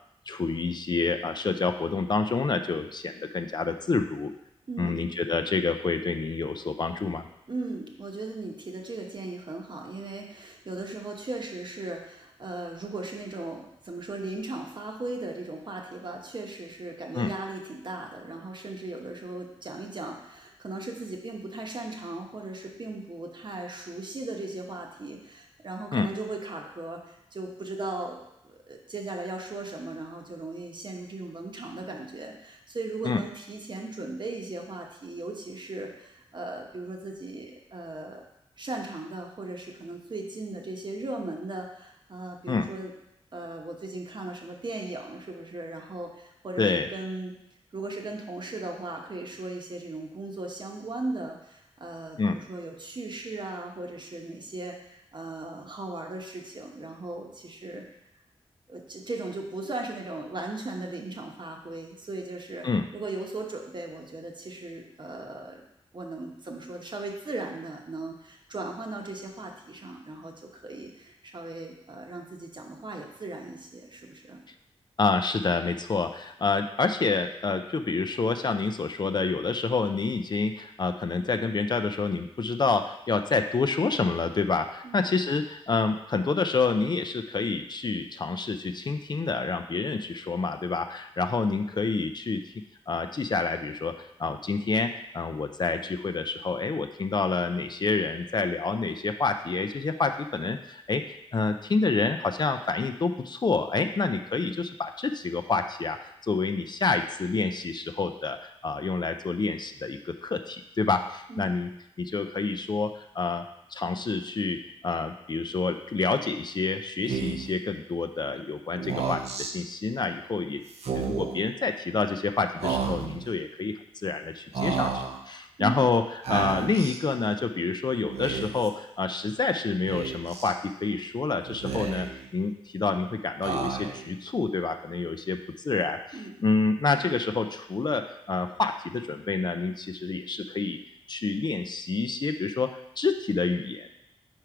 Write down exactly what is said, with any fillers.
处于一些，啊，社交活动当中呢，就显得更加地自如。嗯，嗯。您觉得这个会对您有所帮助吗？嗯，我觉得你提的这个建议很好。因为有的时候确实是，呃，如果是那种怎么说临场发挥的这种话题吧，确实是感觉嗯。压力挺大的。然后甚至有的时候讲一讲，可能是自己并不太擅长，或者是并不太熟悉的这些话题，然后可能嗯。就会卡壳，就不知道，呃，接下来要说什么，然后就容易陷入这种冷场的感觉。所以如果能嗯。提前准备一些话题，尤其是，呃，比如说自己，呃，擅长的，或者是可能最近的这些热门的，呃，比如说，嗯。呃，我最近看了什么电影，是不是？然后或者是对。跟如果是跟同事的话，可以说一些这种工作相关的，呃，比如嗯。说有趣事啊，或者是哪些，呃，好玩儿的事情。然后其实，呃，这这种就不算是那种完全的临场发挥。所以就是嗯。如果有所准备，我觉得其实，呃，我能怎么说，稍微自然地能转换到这些话题上，然后就可以稍微，呃，让自己讲的话也自然一些，是不是？啊，是的，没错。呃，而且，呃，就比如说像您所说的，有的时候您已经，呃，可能在跟别人交流的时候，你不知道要再多说什么了，对吧？那其实，呃，很多的时候您也是可以去尝试去倾听的，让别人去说嘛，对吧？然后您可以去听呃，记下来，比如说，啊，今天，呃，我在聚会的时候，诶，我听到了哪些人在聊哪些话题，诶，这些话题可能，诶，呃，听的人好像反应都不错。诶，那你可以就是把这几个话题啊，作为你下一次练习时候的，啊，用来做练习的一个课题，对吧？那嗯。你你就可以说，呃，尝试去，呃，比如说了解一些、学习一些更多的有关这个话题的信息，那以后也如果别人再提到这些话题的时候，您就也可以很自然地去接上去。然后，呃，另一个呢，就比如说有的时候，啊，实在是没有什么话题可以说了，这时候呢，您提到您会感到有一些局促，对吧？可能有一些不自然。嗯。嗯，那这个时候除了，呃，话题的准备呢，您其实也是可以去练习一些，比如说肢体的语言。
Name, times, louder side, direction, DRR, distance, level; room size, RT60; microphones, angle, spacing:
voice 1, 0.3-4.3 4.8-7.3 17.1-17.3 25.9-26.1 33.0-33.2 42.5-42.7 46.6-46.9 52.2-52.4 62.6-62.8 75.0-92.5 92.9-93.9 94.2-101.0 101.3-111.7 112.0-113.4 113.7-114.6 114.8-120.6 120.9-126.0 126.3-132.1 132.3-135.4 135.6-140.8 141.1-142.7 143.0-143.9, left 4 dB, 45° left, 8 dB, 0.4 m, -28 dB
voice 2, 4.7-5.0 7.5-38.2 38.6-42.9 43.3-47.3 47.7-57.8 58.7-62.7 62.9-65.6 65.9-74.4 84.8-85.0 111.3-111.5 125.6-125.9 136.1-136.3, right 2 dB, 45° right, 2 dB, 1.0 m, -37 dB
Speech, 117.0-117.6 118.7-119.5 120.7-121.4 122.6-123.3 124.5-125.2 126.2-127.0 128.0-128.7 129.9-130.5 131.5-132.3 133.4-134.1, right 6 dB, 85° right, 0.6 m, -31 dB
4.6 x 4.5 x 4.9 m, 0.82 s
wide cardioid pair, 80°, 11 cm